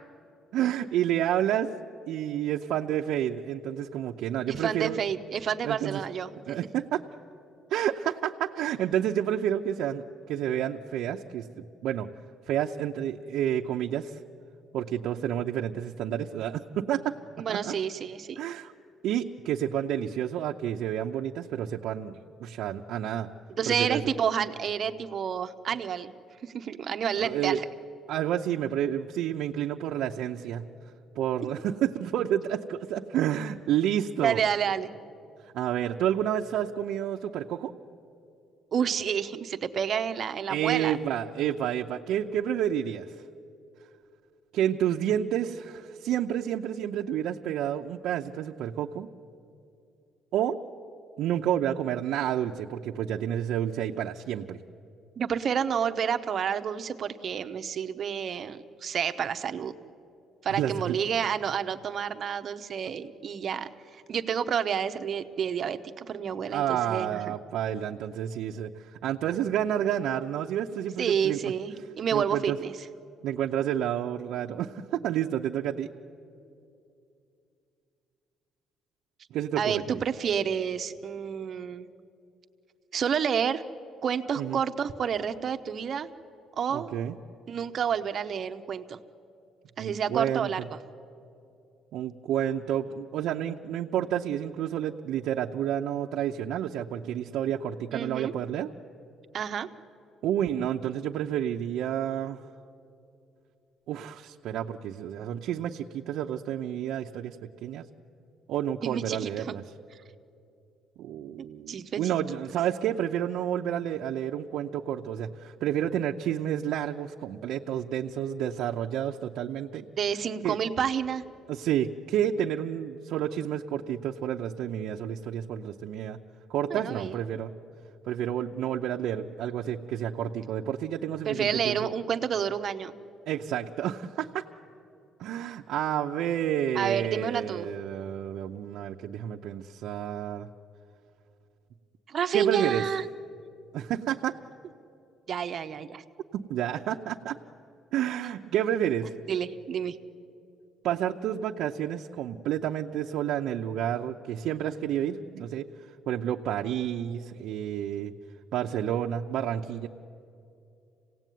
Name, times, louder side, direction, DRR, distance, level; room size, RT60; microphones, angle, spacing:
voice 1, 0.5-1.7 2.1-5.0 5.6-6.0 6.5-7.0 7.7-12.1 12.5-14.1 14.7-17.2 17.5-17.7 18.4-18.7 19.0-23.3 23.7-24.0 27.2-27.6 28.1-30.7 31.2-34.4 35.5-37.7 40.5-43.1 44.5-49.1 50.3-50.6 51.2-54.6 60.5-61.0 66.5-71.4 72.1-72.6 73.2-75.9 79.3-80.0 84.4-84.6 86.7-87.2 89.8-90.7 91.9-98.7 100.2-102.4 103.9-107.4 107.6-107.8 108.5-109.6 111.0-119.8 120.4-120.6 121.5-126.2 126.5-127.5 128.0-131.9 133.3-134.4 135.2-140.5 142.3-142.8 143.7-144.4 146.3-147.4 147.9-149.1 150.8-155.7 156.1-158.1 158.5-159.9, right 10 dB, 70° right, 0 dB, 0.7 m, -30 dB
voice 2, 4.5-6.6 17.4-18.4 23.6-26.1 26.4-27.7 34.2-34.9 38.7-41.0 55.2-59.7 60.4-67.4 71.0-72.8 79.6-81.9 82.9-83.6 84.0-86.1 86.6-86.9 87.5-89.0 89.8-90.8 97.9-98.3 99.3-99.7 108.8-109.5 111.7-112.2 120.0-121.2 126.7-127.2 131.2-133.0 136.7-137.7 142.1-143.0 145.3-146.0 149.3-150.0, right 7 dB, 40° right, 8 dB, 0.8 m, -29 dB
27.0 x 17.5 x 9.2 m, 2.6 s
cardioid pair, 170°, 0 cm